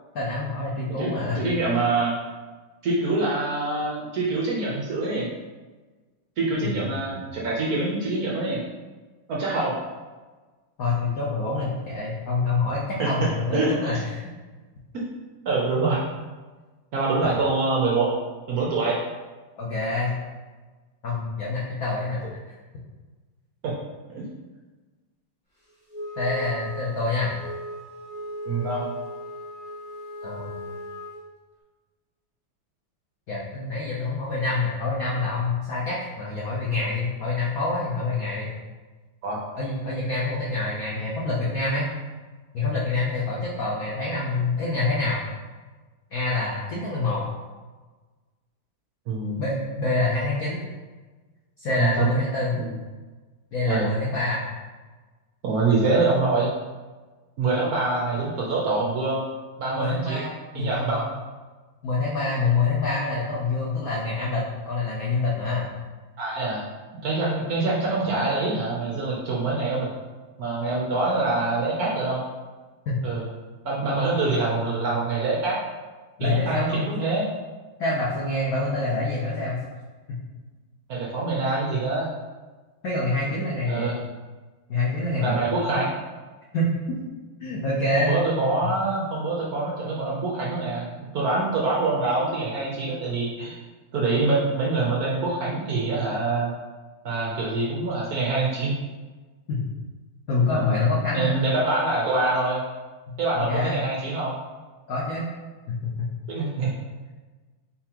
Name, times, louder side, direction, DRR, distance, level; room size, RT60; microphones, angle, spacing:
voice 1, 0.1-1.4 6.5-7.2 10.8-14.3 17.2-17.3 19.6-20.1 21.0-22.2 26.2-27.3 30.2-30.6 33.3-38.5 39.6-41.9 42.5-45.2 46.1-47.3 49.4-50.6 51.6-52.6 53.5-54.4 59.7-61.1 61.8-65.7 72.9-73.0 76.2-76.8 77.8-79.6 80.1-80.2 82.8-83.9 84.7-85.4 86.5-87.0 87.4-88.1 88.6-88.7 99.5-99.6 100.3-101.3 103.1-103.8 104.9-105.2 105.7-106.1, left 3 dB, 75° left, -5 dB, 0.8 m, -26 dB
voice 2, 1.0-2.2 2.8-5.3 6.4-8.6 9.3-9.8 13.0-13.1 13.5-14.0 14.9-15.0 15.5-16.0 16.9-18.1 18.5-19.0 23.6-23.7 24.1-24.3 28.5-28.9 39.2-39.4 49.1-49.4 51.8-52.2 52.5-52.7 53.7-53.9 55.4-56.5 57.4-59.2 59.6-60.2 60.5-61.0 66.2-66.7 66.9-69.9 70.4-72.2 73.0-73.3 73.6-75.6 76.2-77.3 80.9-82.2 83.7-84.0 85.2-85.9 88.0-93.6 93.9-96.5 97.0-98.7 100.5-100.7 101.1-102.6 103.2-104.3 106.3-106.7, right 3 dB, 75° right, -4 dB, 0.8 m, -25 dB
Wind instrument woodwind instrument, 25.9-31.2, equal, 20° left, 1.3 m, -37 dB
4.2 x 4.0 x 2.9 m, 1.3 s
omnidirectional pair, 2.4 m